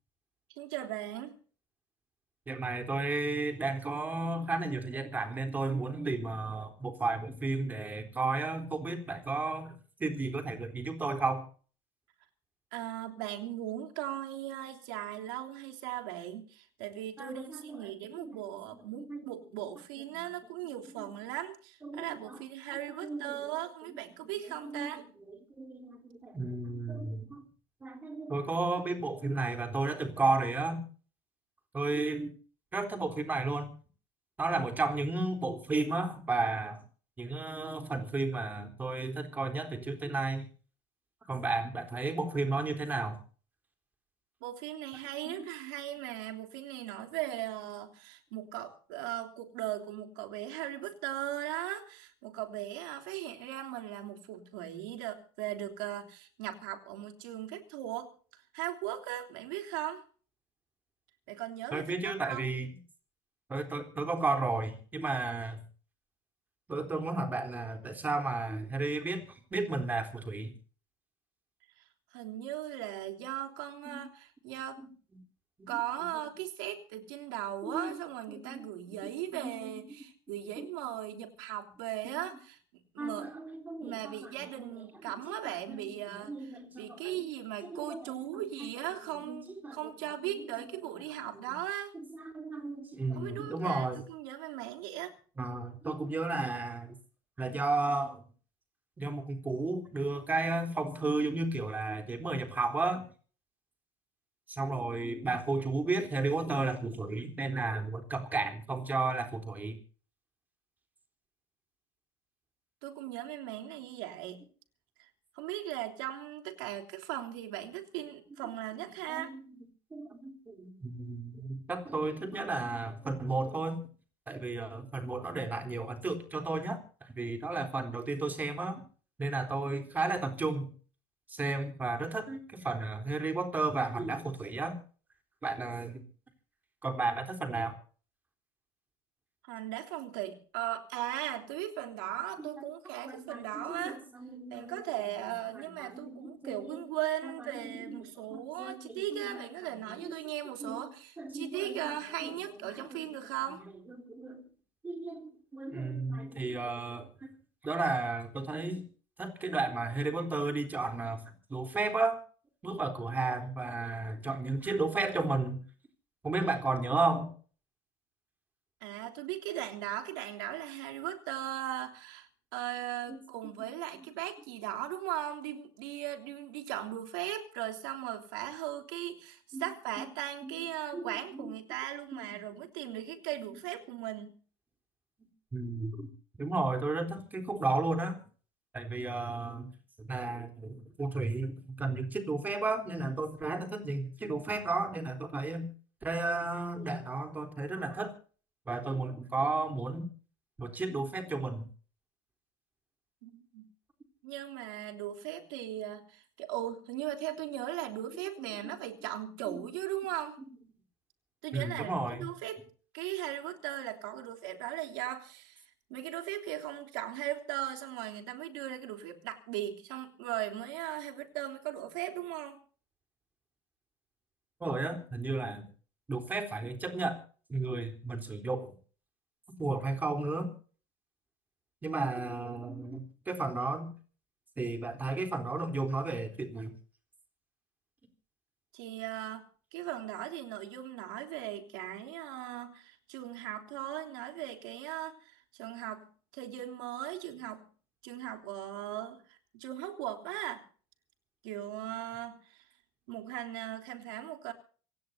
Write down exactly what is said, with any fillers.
Xin chào bạn. Dạo này tôi đang có khá là nhiều thời gian rảnh nên tôi muốn tìm ờ, một vài bộ phim để coi á. Không biết bạn có phim gì có thể gợi ý giúp tôi không? À, bạn muốn coi à, dài lâu hay sao bạn? Tại vì tôi đang suy nghĩ đến một bộ một, một bộ phim á, nó cũng nhiều phần lắm. Đó là bộ phim Harry Potter á, không biết bạn có biết không ta? Ừm, tôi có biết bộ phim này và tôi đã từng coi rồi á. Tôi rất thích bộ phim này luôn. Nó là một trong những bộ phim á và những ờ, phần phim mà tôi thích coi nhất từ trước tới nay. Còn bạn, bạn thấy bộ phim nó như thế nào? Bộ phim này hay, rất là hay mà. Bộ phim này nói về ờ, một cậu ờ, cuộc đời của một cậu bé Harry Potter đó. Một cậu bé ờ, phát hiện ra mình là một phù thủy được về được ờ, nhập học ở một trường phép thuật Hogwarts á, bạn biết không? Bạn còn nhớ về Tôi biết phim chứ, đó tại không? vì tôi tôi tôi có coi rồi, nhưng mà tôi tôi muốn hỏi bạn là tại sao mà Harry biết biết mình là phù thủy. Hình như là do con ờ, do có ờ, cái set ở trên đầu á, xong rồi người ta gửi giấy về, gửi giấy mời nhập học về á, mà, mà bị gia đình cấm á bạn, bị ờ, bị cái gì mà cô chú gì á không không cho biết tới cái buổi đi học đó á. Ừ, Không biết đúng không đúng ta, rồi. tôi cũng nhớ mang máng vậy á. Ờ, tôi cũng nhớ là là do do một con cú đưa cái phong thư giống như kiểu là giấy mời nhập học á, xong rồi bà cô chú biết Harry Potter là phù thủy nên là muốn cấm cản không cho là phù thủy. Tôi cũng nhớ mang máng này như vậy. Không biết là trong tất cả các phần thì bạn thích phim phần nào nhất ha? Ừ, chắc tôi thích nhất là phần một thôi, tại vì ờ, phần một nó để lại nhiều ấn tượng cho tôi nhất, tại vì đó là phần đầu tiên tôi xem á, nên là tôi khá là tập trung xem và rất thích cái phần ờ, Harry Potter và hòn đá phù thủy á. Bạn ờ, còn bạn đã thích phần nào? Hòn đá phong thủy. Ờ, à, tôi biết phần đó, tôi cũng khá thích phần đó á. Bạn có thể, ờ, nhưng mà tôi cũng kiểu quên quên về một số chi tiết á. Bạn có thể nói cho tôi nghe một số chi tiết ờ, hay nhất ở trong phim được không? Ừm, thì ờ, đó là tôi thấy thích cái đoạn mà Harry Potter đi chọn ờ, đố phép á, bước vào cửa hàng và chọn những chiếc đố phép cho mình. Không biết bạn còn nhớ không? À, tôi biết cái đoạn đó, cái đoạn đó là Harry Potter ờ, cùng với lại cái bác gì đó đúng không? Đi đi đi đi chọn đùa phép rồi xong rồi phá hư cái sắp phá tan cái ờ, quán của người ta luôn mà rồi mới tìm được cái cây đũa phép của mình. Ừ, đúng rồi, tôi rất thích cái khúc đó luôn á, tại vì ờ, là phù thủy cần những chiếc đũa phép á, nên là tôi khá là thích những chiếc đũa phép đó, nên là tôi thấy cái ờ, đoạn đó tôi thấy rất là thích và tôi muốn có muốn một chiếc đũa phép cho mình. Nhưng mà đũa phép thì ờ, cái ồ hình như là theo tôi nhớ là đũa phép nè nó phải chọn chủ chứ đúng không? Tôi Ừ, nhớ đúng là cái rồi. đũa phép, cái Harry Potter là có cái đũa phép đó là do mấy cái đũa phép kia không chọn Harry Potter, xong rồi người ta mới đưa ra cái đũa phép đặc biệt, xong rồi mới ờ, Harry Potter mới có đũa phép đúng không? Đúng rồi á, hình như là đũa phép phải chấp nhận người mình sử dụng phù hợp hay không nữa, nhưng mà cái phần đó thì bạn thấy cái phần đó nội dung nói về chuyện gì? Thì ờ, cái phần đó thì nội dung nói về cái ờ, trường học thôi, nói về cái ờ, trường học thế giới mới, trường học trường học ở trường Hogwarts á, kiểu ờ, một hành ờ, khám phá một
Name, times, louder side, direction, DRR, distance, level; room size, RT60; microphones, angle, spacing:
voice 1, 0.6-1.4 12.7-25.0 44.4-58.1 58.5-60.0 61.3-62.5 72.1-74.8 75.7-83.3 83.8-92.0 93.1-95.1 112.8-114.4 115.0-115.1 115.3-119.3 139.4-144.0 144.5-153.6 168.8-184.4 203.2-203.7 204.2-210.4 211.4-211.9 212.2-212.7 212.9-215.6 215.9-222.6 238.7-239.4 239.7-247.6 248.0-250.6 251.4-252.6 253.1-254.5, right 13 dB, 85° right, 3 dB, 3.3 m, -38 dB
voice 2, 2.5-9.7 10.0-11.4 17.2-17.8 18.2-18.4 19.0-19.3 21.8-22.4 23.0-23.4 24.6-25.0 25.6-27.4 27.8-30.8 31.7-32.3 32.7-33.7 34.4-36.8 37.2-40.5 41.3-43.2 45.2-45.5 61.7-62.8 63.5-65.6 66.7-70.5 73.9-74.0 75.1-75.2 75.6-75.7 76.1-76.2 77.6-78.0 78.4-78.6 79.0-79.7 82.1-82.2 83.0-84.7 85.3-87.3 87.6-88.7 89.2-90.7 91.5-91.6 91.9-94.0 95.4-97.0 97.4-98.2 99.0-103.0 104.5-109.8 119.1-119.5 119.9-123.8 124.3-128.8 129.2-130.7 131.3-134.8 135.4-136.0 136.8-137.8 143.1-144.8 145.5-146.8 147.2-147.3 147.6-149.5 149.9-150.1 150.6-150.9 151.2-153.3 153.9-154.5 154.8-157.3 157.6-158.8 159.2-162.2 162.6-165.6 166.2-167.3 173.1-173.2 173.4-173.5 179.5-179.7 180.0-180.1 180.4-180.6 180.9-181.5 182.1-182.3 182.9-183.0 185.2-186.1 186.4-188.2 188.7-189.7 190.0-195.7 196.0-198.1 198.7-200.1 200.6-201.7 209.5-209.7 211.5-212.3 224.6-225.6 226.1-227.2 227.5-228.7 229.6-230.5 231.8-233.9 234.6-236.7, right 3 dB, 15° right, 6 dB, 3.9 m, -34 dB
26.5 x 16.5 x 2.8 m, 0.42 s
cardioid pair, 140°, 11 cm